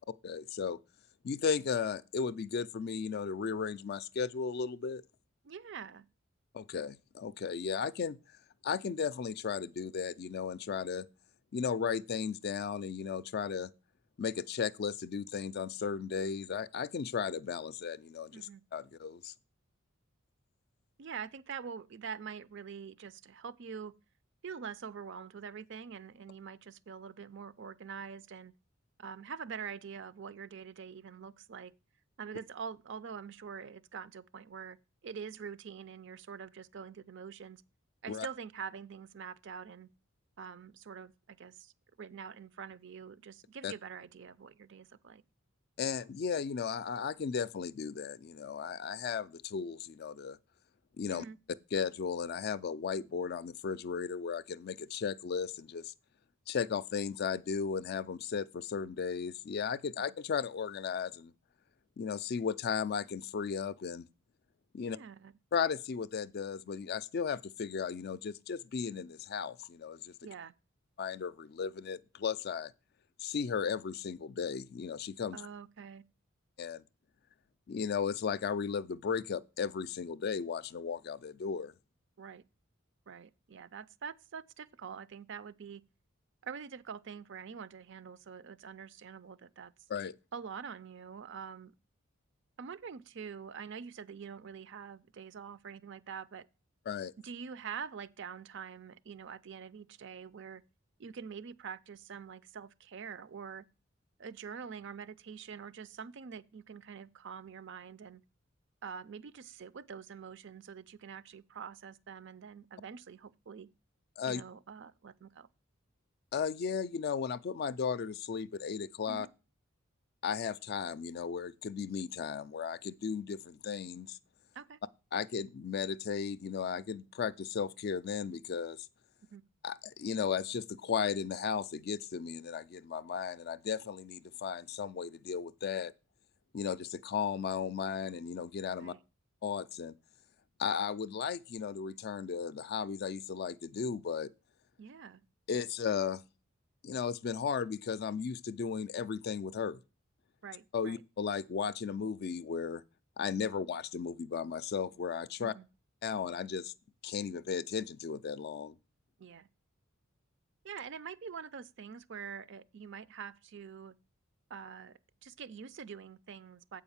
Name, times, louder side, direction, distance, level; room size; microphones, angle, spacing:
voice 1, 0.2-0.8 1.2-5.0 6.5-8.2 8.6-11.1 11.5-13.7 14.2-19.3 38.1-38.3 43.6-43.7 45.8-50.4 51.0-51.2 51.7-55.9 56.5-61.3 62.0-64.1 64.7-65.0 65.5-70.1 71.0-72.7 73.2-75.4 76.6-76.8 77.7-81.7 89.9-90.1 96.9-97.1 114.2-114.4 116.3-119.3 120.2-124.2 125.1-128.9 129.6-135.9 136.5-138.9 139.4-140.0 140.6-144.3 145.5-146.2 146.8-149.8 150.7-152.8 153.2-155.5 156.0-156.7 157.0-158.8, left 6 dB, 50° left, 0.4 m, -35 dB
voice 2, 5.4-6.1 18.3-18.6 21.0-23.9 24.4-28.5 29.0-31.7 32.2-34.8 35.0-37.6 38.0-39.9 40.4-41.7 42.0-45.2 51.1-51.4 60.0-60.2 64.8-65.4 70.2-70.5 75.3-76.1 82.2-82.4 83.1-85.8 86.4-89.7 90.3-91.7 92.6-96.4 97.2-100.6 101.0-103.6 104.2-108.2 108.8-113.7 114.2-115.5 119.1-119.3 124.5-124.8 129.3-129.5 138.8-139.0 144.8-145.3 150.4-151.0 155.4-155.6 159.2-159.5 160.6-163.9 164.5-166.8, right 6 dB, 60° right, 0.5 m, -45 dB
7.9 x 4.9 x 7.0 m
head